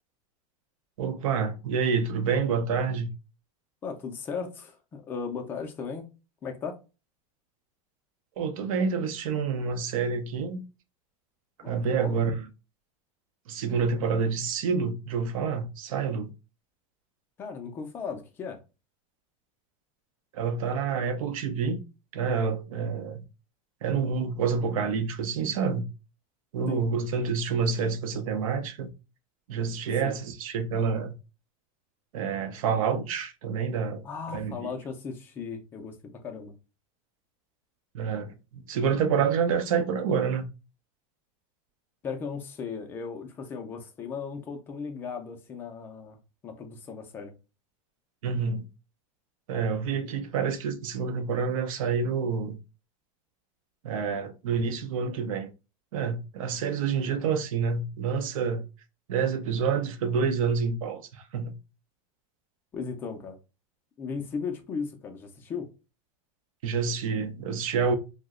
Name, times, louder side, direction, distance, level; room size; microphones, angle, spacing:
voice 1, 1.0-3.1 8.4-10.6 11.6-12.5 13.5-16.3 20.3-21.8 22.1-23.2 23.8-25.8 26.5-28.9 29.5-31.1 32.1-34.7 37.9-40.5 48.2-48.7 49.5-52.6 53.8-55.5 55.9-58.6 59.1-61.5 66.6-68.0, right 5 dB, 90° right, 0.6 m, -28 dB
voice 2, 3.8-6.1 6.4-6.8 11.6-12.2 17.4-18.6 22.9-23.1 26.7-26.9 30.0-30.2 34.0-36.5 42.0-46.2 46.4-47.3 62.7-63.4 64.0-65.7, left 5 dB, 10° left, 0.3 m, -36 dB
2.8 x 2.0 x 3.5 m
supercardioid pair, 175°, 17 cm